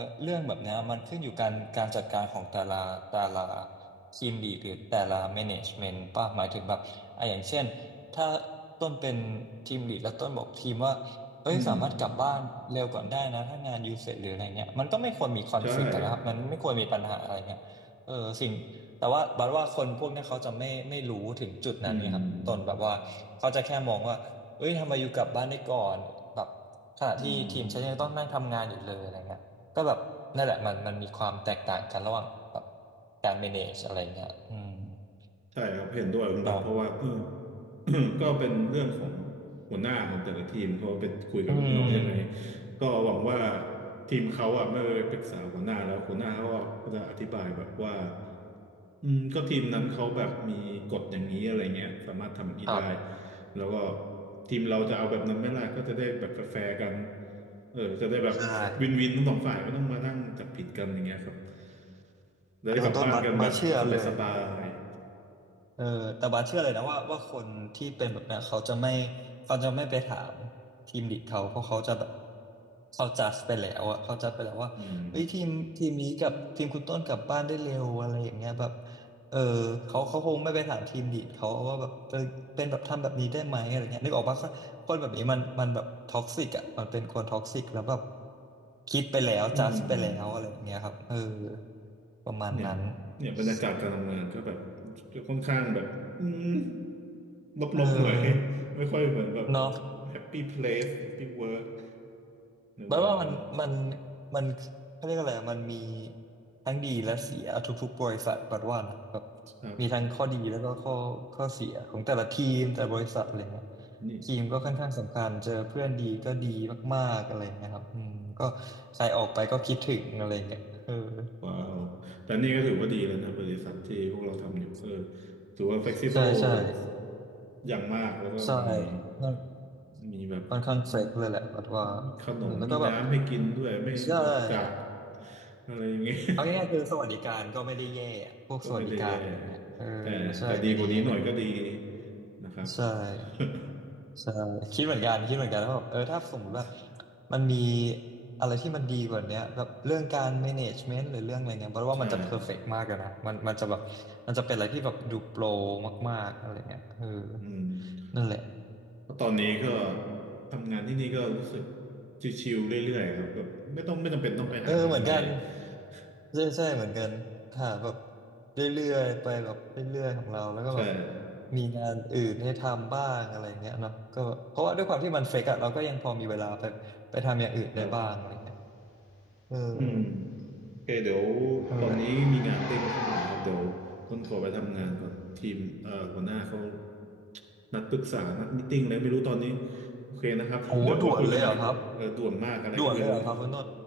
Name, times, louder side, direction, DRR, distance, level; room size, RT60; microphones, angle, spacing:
voice 1, 0.0-3.7 4.1-7.9 8.1-8.5 8.8-11.2 11.4-17.8 18.1-18.6 19.0-22.2 22.5-24.2 24.6-26.5 27.0-29.4 29.8-30.0 30.3-32.3 32.5-32.6 33.2-35.0 36.4-36.6 41.5-42.3 52.7-52.8 58.4-58.7 62.8-64.2 65.8-69.1 69.5-70.5 70.9-72.1 72.9-79.0 79.3-88.0 88.9-91.6 92.3-92.9 93.4-93.6 97.8-98.4 99.5-99.8 102.9-104.0 104.3-104.7 105.0-106.1 106.7-109.0 109.8-113.6 114.2-120.6 120.9-121.3 126.1-126.7 128.4-128.9 129.2-129.4 130.5-132.0 132.4-132.9 134.0-134.6 136.4-141.1 142.6-143.3 144.2-146.9 147.3-148.0 148.4-157.4 157.8-158.4 164.4-165.4 166.3-167.3 167.5-168.0 168.6-170.8 171.5-178.5 179.5-180.1 181.7-182.0 190.7-191.7 192.7-193.6, right 2 dB, 15° right, 10 dB, 0.4 m, -31 dB
voice 2, 11.5-11.9 15.6-16.1 21.9-22.5 27.2-27.8 35.6-37.3 37.9-39.3 39.7-43.7 44.1-48.1 49.0-53.0 53.3-54.0 54.5-57.1 57.7-61.4 62.6-64.8 74.8-75.3 89.5-90.2 92.5-92.8 93.2-95.9 96.2-96.8 97.6-98.5 98.7-99.5 100.1-101.7 102.8-103.4 109.6-109.8 114.0-114.2 121.4-125.1 125.6-126.7 127.6-129.0 129.9-131.1 131.8-134.7 135.2-136.4 138.6-139.5 140.0-141.8 142.4-142.7 143.4-143.7 146.5-146.6 152.0-152.3 157.4-157.8 159.1-160.0 160.5-161.7 162.2-165.3 165.9-166.1 170.8-171.2 177.8-177.9 179.7-180.3 180.9-183.8 184.1-186.8 187.7-191.6 192.0-193.3, right 2 dB, 30° right, 7 dB, 0.8 m, -31 dB
Zipper (clothing), 178.9-179.1 179.4-179.5 179.9-180.0 180.4-180.5 180.7-180.9 181.5-183.5 184.2-184.3 185.4-185.5, left 2 dB, 55° left, 3.0 m, -35 dB
15.5 x 12.5 x 4.3 m, 2.7 s
head